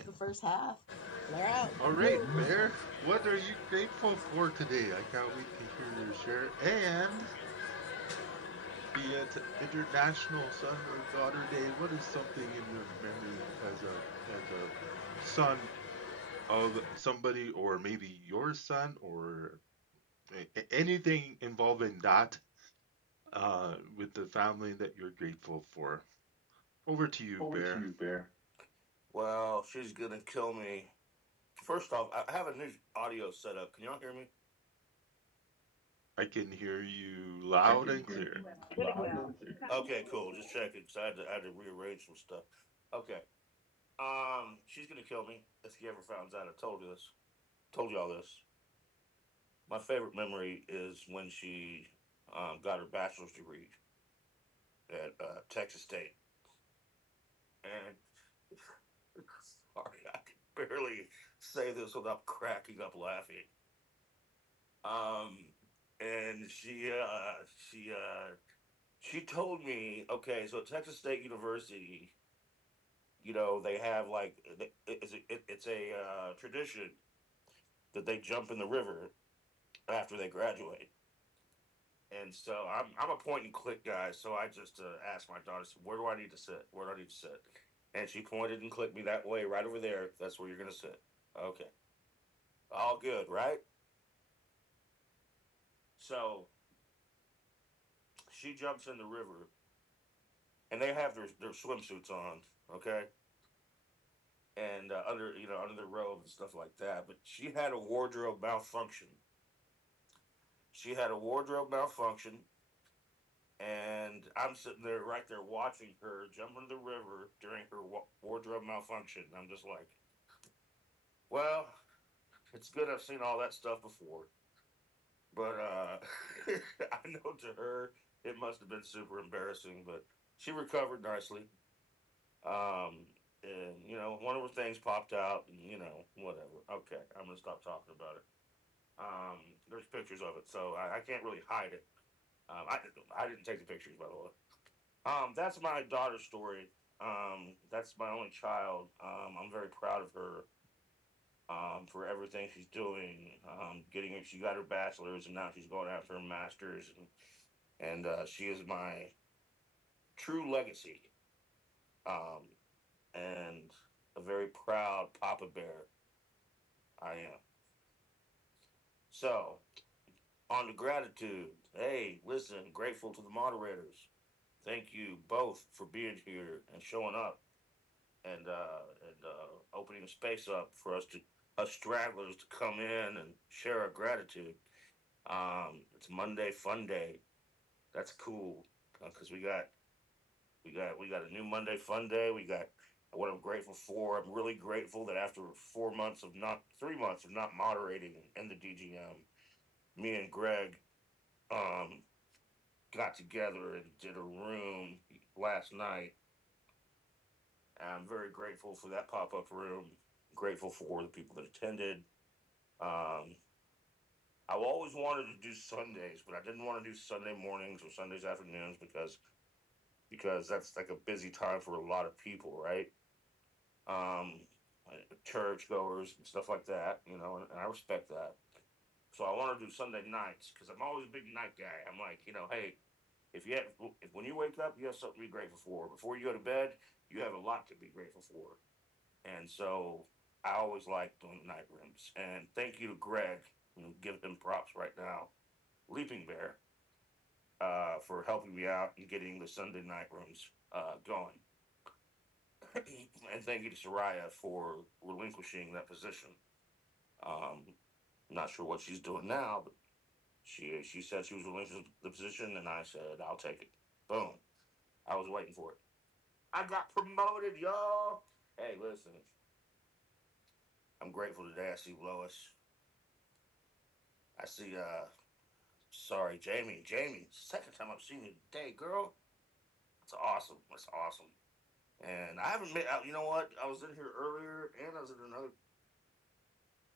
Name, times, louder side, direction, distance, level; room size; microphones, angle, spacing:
voice 1, 0.0-2.5 38.7-39.3 39.6-40.4, left 4 dB, 25° left, 0.4 m, -37 dB
sound 1, 0.9-17.0, left 5 dB, 85° left, 0.6 m, -43 dB
voice 2, 1.8-7.4 8.9-14.7 15.2-16.2 16.5-19.5 20.3-20.4 20.7-22.3 23.3-26.0 26.9-27.8 36.2-38.4, right 5 dB, 70° right, 0.6 m, -35 dB
voice 3, 27.4-28.3 29.1-30.9 31.6-34.3 37.7-42.4 42.9-43.2 44.0-47.1 47.7-48.4 49.7-51.9 52.3-53.7 54.9-56.1 57.6-57.9 58.6-58.8 59.1-60.2 60.6-63.4 64.8-65.5 66.0-68.4 69.0-72.1 73.2-76.9 77.9-79.1 79.9-80.9 82.1-87.4 87.9-91.0 91.3-91.7 92.7-93.6 96.0-96.5 98.3-99.5 100.7-102.4 102.7-103.1 104.6-109.2 110.7-112.4 113.6-119.9 120.3-120.4 121.3-121.8 122.6-124.3 125.3-127.9 128.2-130.0 130.4-131.4 132.4-133.1 133.4-138.2 139.0-141.8 142.5-144.3 145.0-146.7 147.0-150.4 151.5-157.4 157.8-159.1 160.2-161.0 162.0-162.5 163.1-163.8 164.2-165.8 167.0-167.4 169.1-169.6 170.5-174.1 174.6-177.4 178.2-181.2 181.6-184.9 185.2-187.2 187.9-188.6 189.0-189.7 190.6-199.5 200.0-200.8 201.5-202.0 202.9-206.1 207.8-209.9 210.3-212.0 212.8-213.4 214.5-219.2 220.1-222.9 223.9-224.5 224.9-228.3 229.1-232.7 233.3-238.5 239.2-240.0 240.4-243.5 243.8-245.3 245.9-246.6 247.6-251.4 252.6-256.3 257.2-257.7 258.3-259.7 260.5-263.6 264.1-264.4 265.1-265.8 266.5-268.2 268.6-269.2 271.0-272.5 274.4-275.2 275.9-279.1 280.1-281.3 282.0-285.5, right 1 dB, ahead, 0.7 m, -42 dB
3.3 x 2.2 x 3.3 m
head